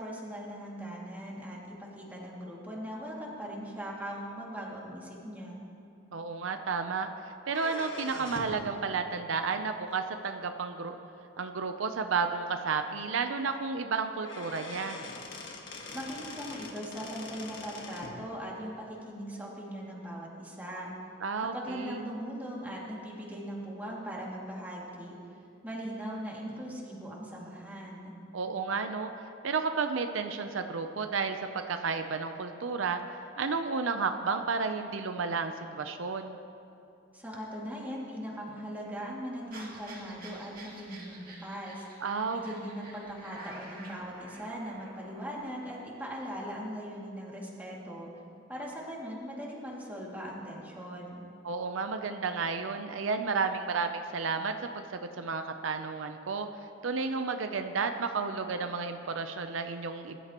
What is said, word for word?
personal na hangganan at ipakita ng grupo na welcome pa rin siya kahit magbago ang isip niya. Oo nga, tama. Pero ano ang pinakamahalagang palatandaan na bukas at tanggap ang, gru- ang grupo sa bagong kasapi, lalo na kung iba ang kultura niya? Makikita mo ito sa pantay na pagtrato at yung pakikinig sa opinyon ng bawat isa. Ah, Kapag handang okay. tumulong at nagbibigay ng puwang para magbahagi, malinaw na inklusibo ang samahan. Oo nga, no? Pero kapag may tensyon sa grupo dahil sa pagkakaiba ng kultura, anong unang hakbang para hindi lumala ang sitwasyon? Sa katunayan, pinakamahalaga ang manatiling kalmado at maging bukas. Ah, Bigyan din ng pagkakataon ng bawat isa na magpaliwanag at ipaalala ang layunin ng respeto para sa ganun madaling magsolba ang tensyon. oo nga, maganda nga yun. Ayan, maraming maraming salamat sa pagsagot sa mga katanungan ko. Tunay ngang magaganda at makahulugan ang mga impormasyon na inyong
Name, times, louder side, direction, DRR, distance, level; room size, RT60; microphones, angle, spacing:
voice 1, 0.0-5.6 15.9-20.9 21.5-25.2 25.6-28.1 37.1-41.9 42.3-48.1 48.5-51.2, equal, 10° right, -5 dB, 2.3 m, -40 dB
voice 2, 6.1-11.0 11.4-15.0 21.2-22.1 28.3-29.1 29.4-33.0 33.4-36.3 42.0-42.4 51.4-56.5 56.8-60.2, right 4 dB, 75° right, 7 dB, 0.6 m, -32 dB
sound 1, 7.4-8.6 10.4-10.5 11.4-11.5 11.9-12.0 12.3-12.4 13.8-13.9 14.2-18.2, left 3 dB, 65° left, 1.6 m, -43 dB
sound 2, 39.5-45.5, right 2 dB, 50° right, 2.3 m, -50 dB
21.0 x 12.0 x 3.0 m, 2.7 s
head